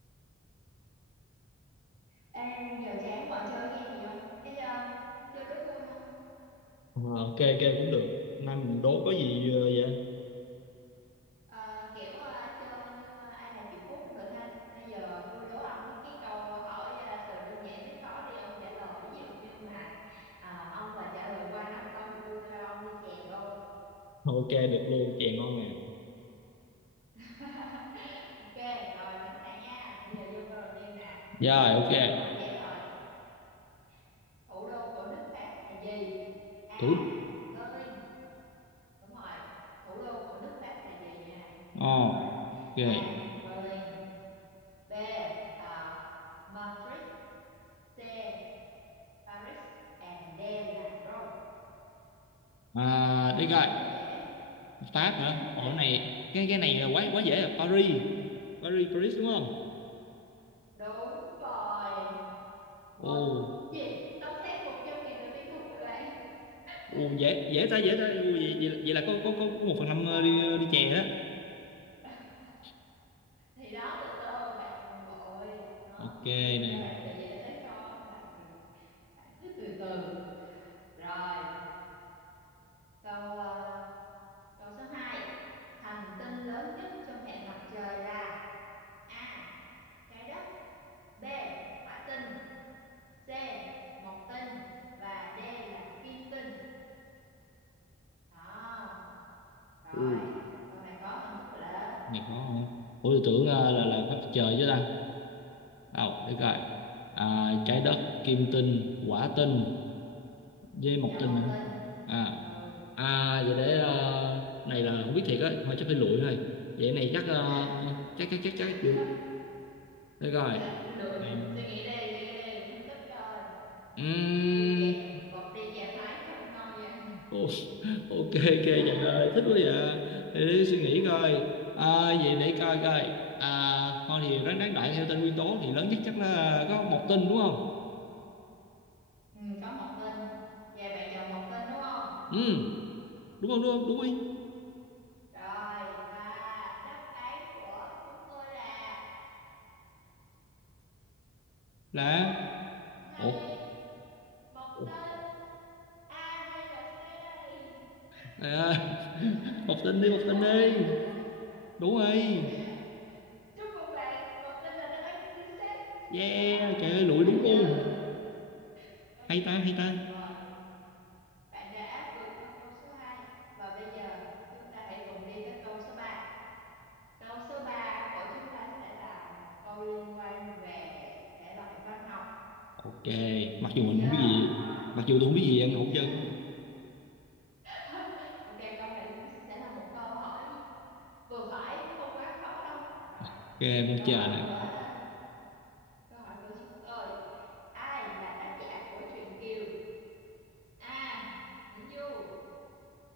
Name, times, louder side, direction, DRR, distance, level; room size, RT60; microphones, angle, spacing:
voice 1, 2.3-4.9 5.3-6.0 11.5-23.5 27.1-31.2 31.6-32.8 33.9-34.0 34.5-36.1 36.7-37.1 37.5-38.1 39.0-39.4 39.8-44.0 44.9-46.1 46.5-47.0 48.0-48.4 49.3-49.6 50.0-51.3 53.2-54.4 55.2-55.9 60.7-62.2 63.0-63.2 63.7-66.2 66.6-67.1 67.9-68.0 68.3-69.1 70.0-70.6 71.9-72.5 73.6-78.9 79.1-81.5 83.0-83.8 84.6-85.3 85.8-88.4 89.1-89.5 90.1-90.4 91.2-91.6 91.8-92.4 93.3-93.6 94.0-94.6 95.0-96.5 98.3-99.0 99.8-100.3 100.7-102.0 111.0-111.8 112.4-112.8 117.4-117.9 118.6-119.1 120.5-123.5 124.5-127.1 128.7-129.2 130.6-131.1 139.3-140.4 140.7-142.1 145.3-149.0 151.9-152.3 153.0-153.7 154.5-155.3 156.1-157.8 158.1-158.5 159.2-160.6 161.0-161.3 162.3-162.7 163.1-163.2 163.6-165.9 166.3-167.9 168.7-168.9 169.2-169.5 170.1-170.5 171.5-173.2 173.5-176.2 177.2-182.2 183.7-184.9 185.8-186.2 187.6-190.6 191.3-193.4 194.0-195.0 196.1-197.5 197.7-199.7 200.8-201.3 201.7-202.3, equal, 40° right, -7 dB, 1.7 m, -41 dB
voice 2, 7.0-8.1 8.4-10.0 24.2-25.8 31.4-32.1 36.8-37.0 41.7-42.2 42.8-43.0 52.7-53.7 54.8-56.0 56.3-58.3 58.6-59.5 63.0-63.4 66.9-71.1 76.0-76.8 99.9-100.3 102.1-102.7 103.0-104.9 105.9-106.6 107.1-109.7 110.7-111.5 112.1-112.4 113.0-116.4 116.8-119.0 120.2-120.6 121.3-121.6 124.0-124.9 127.1-131.4 131.8-133.1 133.4-137.6 142.3-142.7 143.4-144.2 151.9-152.3 153.2-153.4 154.8-154.9 158.4-158.9 159.1-160.9 161.8-162.5 166.1-167.8 169.3-170.0 182.8-184.5 184.9-186.2 193.2-193.3 193.6-194.4, left 5 dB, 80° left, 8 dB, 0.4 m, -28 dB
6.9 x 6.6 x 4.3 m, 2.9 s
head